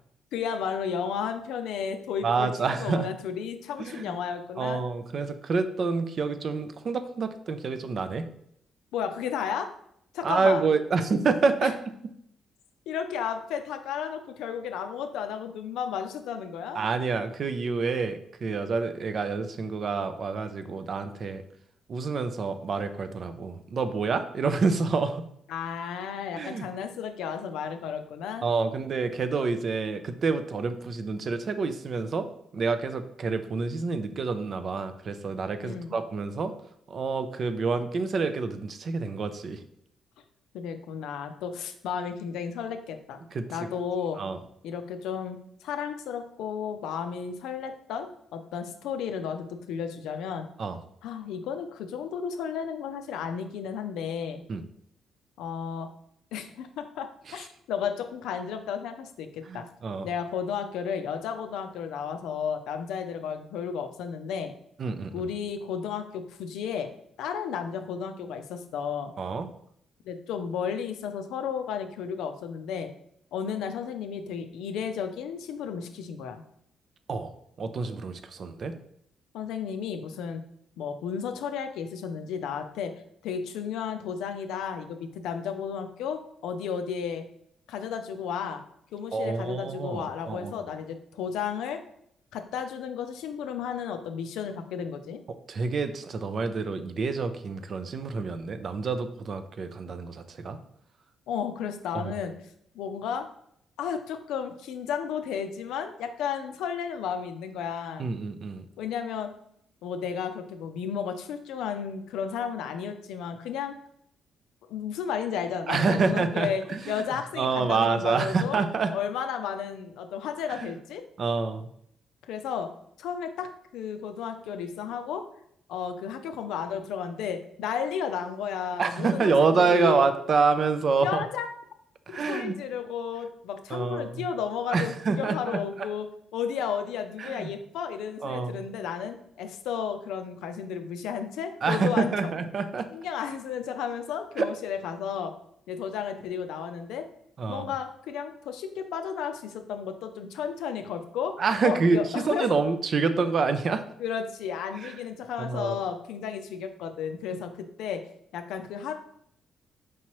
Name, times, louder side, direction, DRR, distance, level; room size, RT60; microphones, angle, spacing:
voice 1, 0.3-4.9 8.9-9.7 10.1-10.6 11.6-11.7 12.9-16.8 25.5-28.5 35.6-36.0 40.5-43.2 43.5-44.2 44.6-50.5 51.0-54.4 55.4-55.9 56.3-57.1 57.3-59.6 60.0-64.5 65.1-66.9 67.2-69.1 70.0-72.9 73.3-76.4 79.3-80.4 80.8-82.9 83.2-87.3 87.7-88.6 88.9-91.8 92.3-95.2 101.3-102.3 102.7-103.3 103.8-108.1 108.8-109.3 109.8-113.7 114.7-118.6 118.9-121.1 122.3-122.7 123.0-125.3 125.7-130.1 131.0-131.5 132.1-136.1 136.3-142.3 142.9-145.3 145.7-147.0 147.5-151.4 151.6-152.5 154.0-158.0 158.3-158.9, left 7 dB, 90° left, 8 dB, 0.4 m, -33 dB
voice 2, 2.2-3.1 3.8-4.1 4.6-8.3 10.2-11.7 16.7-21.4 21.9-25.2 26.4-26.7 28.4-32.3 32.5-36.5 36.9-39.6 43.3-43.7 44.2-44.4 50.6-50.8 54.5-54.6 57.3-57.5 59.5-60.1 64.8-65.3 69.2-69.5 77.1-77.3 77.6-78.7 89.1-90.5 95.3-100.6 101.9-102.1 108.0-108.7 115.7-117.0 117.4-118.9 120.5-120.7 121.2-121.7 128.8-131.2 132.1-132.6 133.7-134.3 134.7-135.9 137.2-137.5 138.2-138.6 141.6-142.9 144.4-144.5 147.4-147.7 151.4-153.9 154.8-154.9 155.4-155.8, right 4 dB, 50° right, 10 dB, 0.4 m, -27 dB
4.6 x 2.9 x 3.0 m, 0.70 s
cardioid pair, 90°, 0 cm